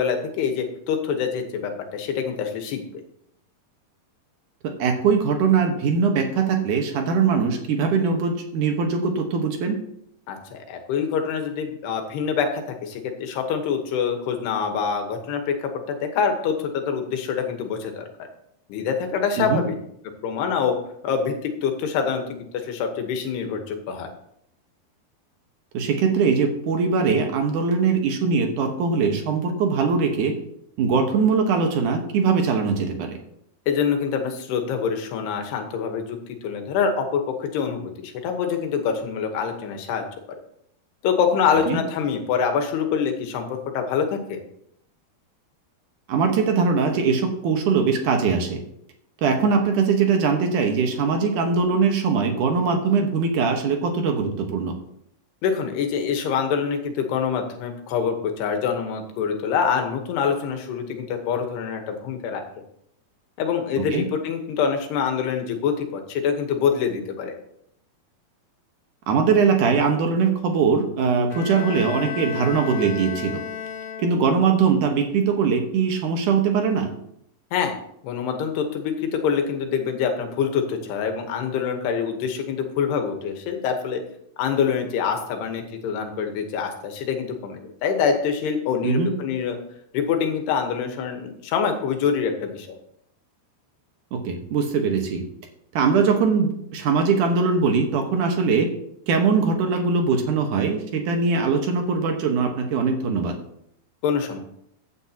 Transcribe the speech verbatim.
বেলা থেকে এই যে তথ্য যাচাইয়ের যে ব্যাপারটা সেটা কিন্তু আসলে শিখবে। তো একই ঘটনার ভিন্ন ব্যাখ্যা থাকলে সাধারণ মানুষ কিভাবে নির্ভরজ- নির্ভরযোগ্য তথ্য বুঝবেন? আচ্ছা, একই ঘটনা যদি আ ভিন্ন ব্যাখ্যা থাকে সেক্ষেত্রে স্বতন্ত্র উৎস খোঁজ নেওয়া বা ঘটনার প্রেক্ষাপটটা দেখা আর তথ্যদাতার উদ্দেশ্যটা কিন্তু বোঝা দরকার। দ্বিধা থাকাটা হুম হুম। স্বাভাবিক। তবে প্রমাণ ও আ ভিত্তিক তথ্য সাধারণত কিন্তু আসলে সবচেয়ে বেশি নির্ভরযোগ্য হয়। তো সেক্ষেত্রে এই যে পরিবারে আন্দোলনের ইস্যু নিয়ে তর্ক হলে সম্পর্ক ভালো রেখে গঠনমূলক আলোচনা কিভাবে চালানো যেতে পারে? এজন্য কিন্তু আপনার শ্রদ্ধা ভরে শোনা, শান্তভাবে যুক্তি তুলে ধরা আর অপর পক্ষের যে অনুভূতি সেটা বোঝা কিন্তু গঠনমূলক আলোচনায় সাহায্য করে। তো কখনো ওকে। আলোচনা থামিয়ে পরে আবার শুরু করলে কি সম্পর্কটা ভালো থাকে? আমার যেটা ধারণা যে এসব কৌশলও বেশ কাজে আসে। তো এখন আপনার কাছে যেটা জানতে চাই যে সামাজিক আন্দোলনের সময় গণমাধ্যমের ভূমিকা আসলে কতটা গুরুত্বপূর্ণ? দেখুন, এই যে এসব আন্দোলনে কিন্তু গণমাধ্যমে খবর প্রচার, জনমত গড়ে তোলা আর নতুন আলোচনা শুরুতে কিন্তু এক বড় ধরনের একটা ভূমিকা রাখে এবং এদের ওকে। রিপোর্টিং কিন্তু অনেক সময় আন্দোলনের যে গতিপথ সেটা কিন্তু বদলে দিতে পারে। আমাদের এলাকায় আন্দোলনের খবর আ প্রচার হলে অনেকের ধারণা বদলে গিয়েছিল। কিন্তু গণমাধ্যম তা বিকৃত করলে কি সমস্যা হতে পারে না? হ্যাঁ, গণমাধ্যম তথ্য বিকৃত করলে কিন্তু দেখবেন যে আপনার ভুল তথ্য ছড়ায় এবং আন্দোলনকারীর উদ্দেশ্য কিন্তু ভুলভাবে উঠে আসে। যার ফলে আন্দোলনের যে আস্থা বা নেতৃত্ব দানকারীদের যে আস্থা সেটা কিন্তু কমে যায়। তাই দায়িত্বশীল ও হু, হু। নিরপেক্ষ নির রিপোর্টিং কিন্তু আন্দোলনের সন সময় খুবই জরুরি একটা বিষয়। ওকে, বুঝতে পেরেছি। তা আমরা যখন সামাজিক আন্দোলন বলি তখন আসলে কেমন ঘটনাগুলো বোঝানো হয় সেটা নিয়ে আলোচনা করবার জন্য আপনাকে অনেক ধন্যবাদ। কোনো সময়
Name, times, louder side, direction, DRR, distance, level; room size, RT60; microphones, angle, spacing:
voice 1, 0.0-2.8 10.3-18.1 18.7-19.8 20.2-20.8 21.0-24.1 33.7-36.2 36.4-40.0 41.0-44.4 55.4-62.4 63.4-67.4 77.5-77.7 78.0-84.0 84.4-89.6 89.9-92.8 104.0-104.4, left 6 dB, 85° left, 4 dB, 3.3 m, -25 dB
voice 2, 4.6-9.8 19.4-19.6 25.7-30.3 30.8-33.2 41.7-41.8 46.1-48.6 49.2-54.7 63.8-64.1 69.1-73.4 74.0-76.9 88.8-89.1 94.1-95.2 95.7-98.7 99.1-103.4, right 5 dB, 65° right, 4 dB, 2.4 m, -21 dB
Bowed string instrument, 71.3-74.5, left 7 dB, 60° left, 1.9 m, -33 dB
15.0 x 9.9 x 2.9 m, 0.72 s
omnidirectional pair, 4.6 m